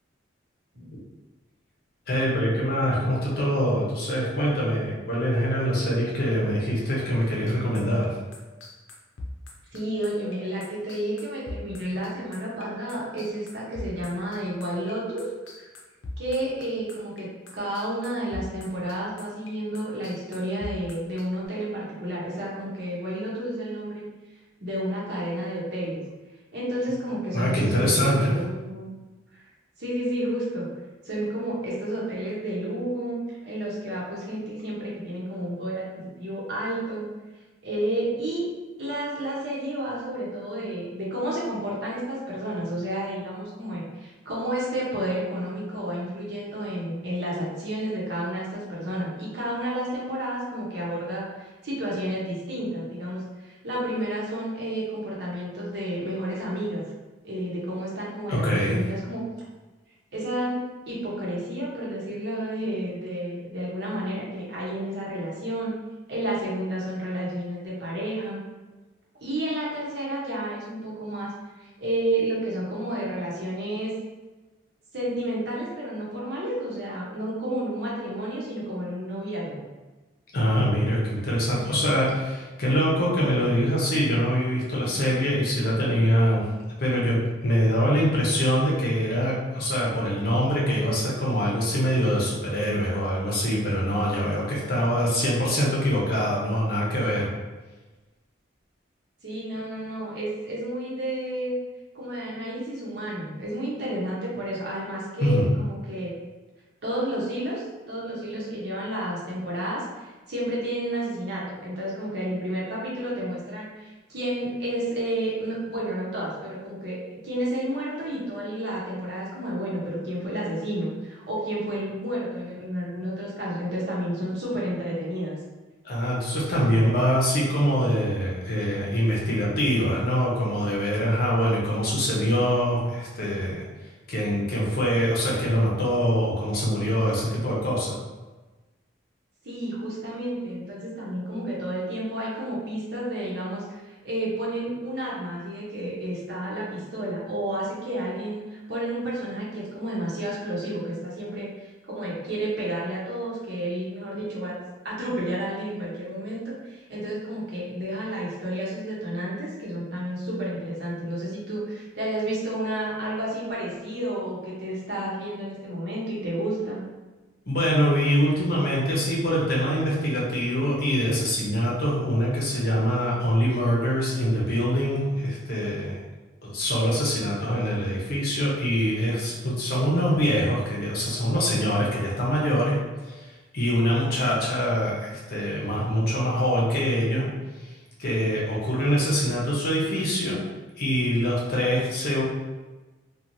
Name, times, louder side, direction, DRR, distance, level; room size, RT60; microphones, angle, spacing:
voice 1, 2.1-8.1 27.3-28.3 58.3-58.8 80.3-97.3 105.2-105.5 125.8-133.7 134.1-138.0 167.5-176.0 176.4-182.8 183.0-187.3 187.5-187.7 188.0-190.4 190.8-192.2, equal, 50° left, -4 dB, 0.8 m, -24 dB
sound 1, 7.5-17.2 17.5-21.5, left 2 dB, 90° left, 0.5 m, -40 dB
voice 2, 9.7-15.2 15.6-15.7 16.2-17.3 17.5-24.0 24.6-26.0 26.5-28.9 29.3-29.4 29.8-30.7 31.0-35.8 36.2-37.1 37.6-38.5 38.8-56.8 57.2-59.2 60.1-60.6 60.9-65.7 66.1-68.4 69.2-71.3 71.6-73.9 74.9-79.6 99.2-101.5 101.9-106.1 106.8-117.0 117.2-125.4 139.4-154.5 154.8-166.8, right 1 dB, 60° right, -5 dB, 0.9 m, -31 dB
3.0 x 2.3 x 2.6 m, 1.2 s
head